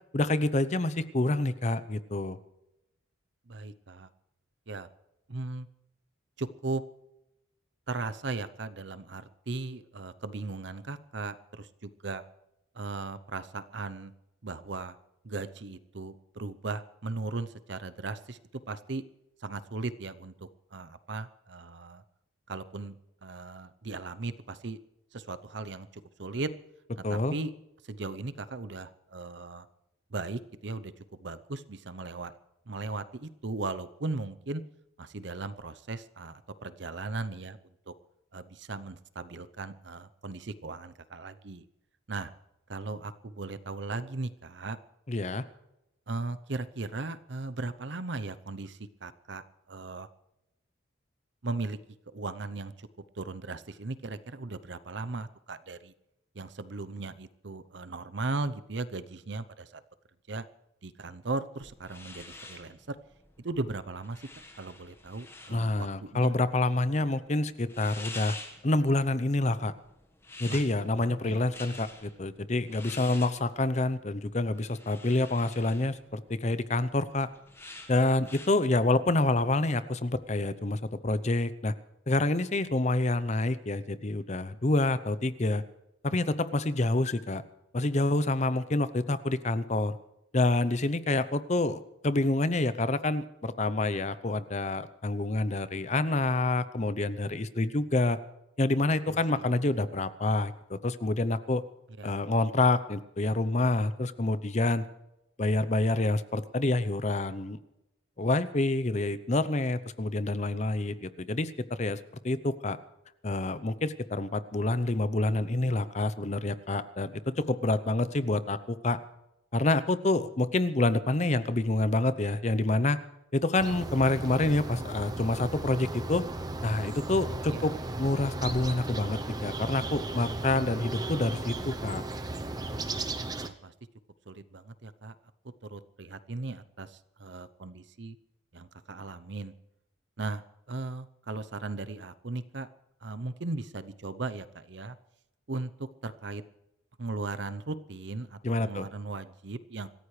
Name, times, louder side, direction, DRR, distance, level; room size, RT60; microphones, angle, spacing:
voice 1, 0.1-2.4 27.0-27.4 45.1-45.4 65.5-68.4 68.6-69.7 70.4-77.3 77.9-81.7 82.1-85.6 86.0-87.4 87.7-90.0 90.3-98.2 98.6-101.6 102.0-104.8 105.4-107.6 108.2-112.0 112.2-112.8 113.2-119.0 119.5-123.0 123.3-126.2 126.6-132.0 148.4-148.9, left 2 dB, 35° left, 14 dB, 0.7 m, -27 dB
voice 2, 3.5-4.1 4.7-4.9 5.3-5.7 6.4-6.8 7.9-12.2 12.7-14.1 14.4-15.0 15.2-18.4 18.7-19.0 19.4-20.3 20.7-22.0 22.5-23.0 23.2-24.8 25.1-26.5 27.1-27.5 27.9-29.7 30.1-30.9 31.2-32.3 32.7-34.6 35.0-37.6 37.9-38.0 38.3-41.6 42.1-42.3 42.7-44.8 46.1-50.1 51.4-51.8 52.1-52.9 53.2-55.9 56.3-59.8 60.3-60.5 60.8-63.0 63.4-64.2 64.6-66.3 70.5-70.6 70.9-71.4 99.1-99.5 102.0-102.1 127.5-127.7 133.4-133.7 134.3-135.1 135.6-138.2 138.5-139.5 140.2-142.7 143.0-145.0 145.5-145.7 146.0-146.4 147.0-149.9, right 3 dB, 60° right, 14 dB, 0.8 m, -37 dB
sound 1, 61.6-78.5, left 2 dB, 10° left, 1.4 m, -48 dB
sound 2, 123.6-133.5, right 2 dB, 20° right, 0.7 m, -36 dB
26.0 x 14.5 x 3.3 m, 0.89 s
head